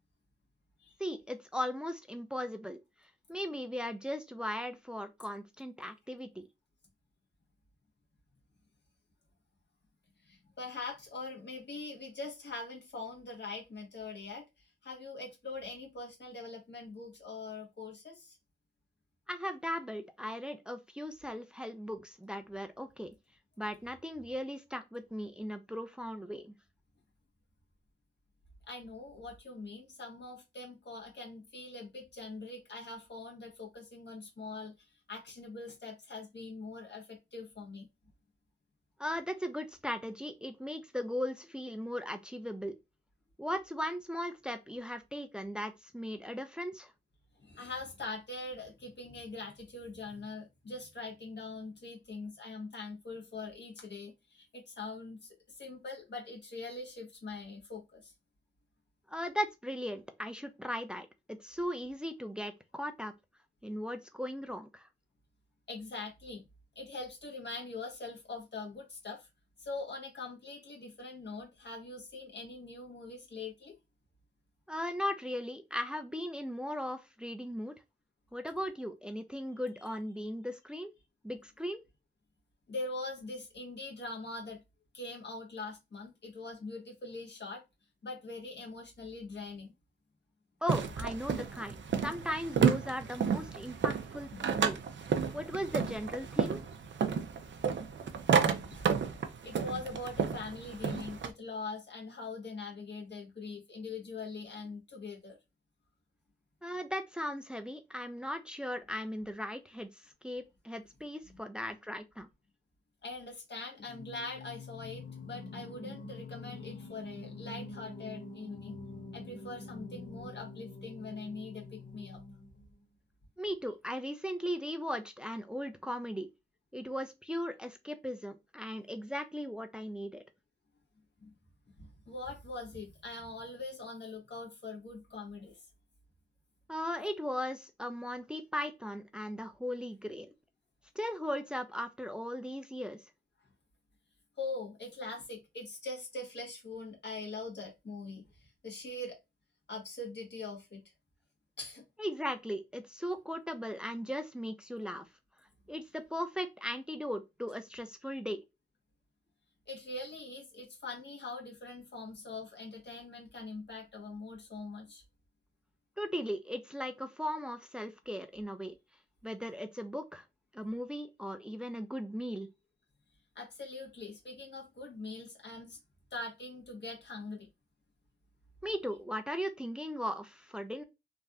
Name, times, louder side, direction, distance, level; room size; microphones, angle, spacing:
voice 1, 1.0-2.8 3.3-6.5 19.3-23.1 23.6-26.5 39.0-42.7 43.4-46.9 59.1-63.1 63.6-64.9 74.7-77.8 78.3-80.9 81.2-81.8 90.6-94.8 95.3-96.6 106.6-112.3 123.4-126.3 126.7-130.2 136.7-140.3 141.0-143.0 152.0-155.1 155.7-158.4 166.0-168.8 169.2-170.2 170.5-172.5 178.6-180.8, equal, 5° right, 0.5 m, -38 dB
voice 2, 10.2-14.4 14.8-18.4 28.7-34.7 35.1-37.9 47.4-58.1 65.7-66.4 66.7-69.3 69.6-73.8 82.7-84.6 84.9-87.6 88.0-89.7 94.3-94.5 98.3-98.9 99.4-105.4 111.3-111.4 113.0-118.8 119.1-122.2 131.2-131.3 131.8-135.6 144.4-149.2 149.7-150.8 151.6-151.8 159.7-165.0 173.3-175.8 176.1-177.5, left 3 dB, 65° left, 1.3 m, -43 dB
sound 1, 90.7-101.3, right 6 dB, 75° right, 0.5 m, -31 dB
Singing, 113.8-122.8, left 3 dB, 45° left, 0.7 m, -46 dB
3.2 x 2.6 x 2.3 m
cardioid pair, 50°, 19 cm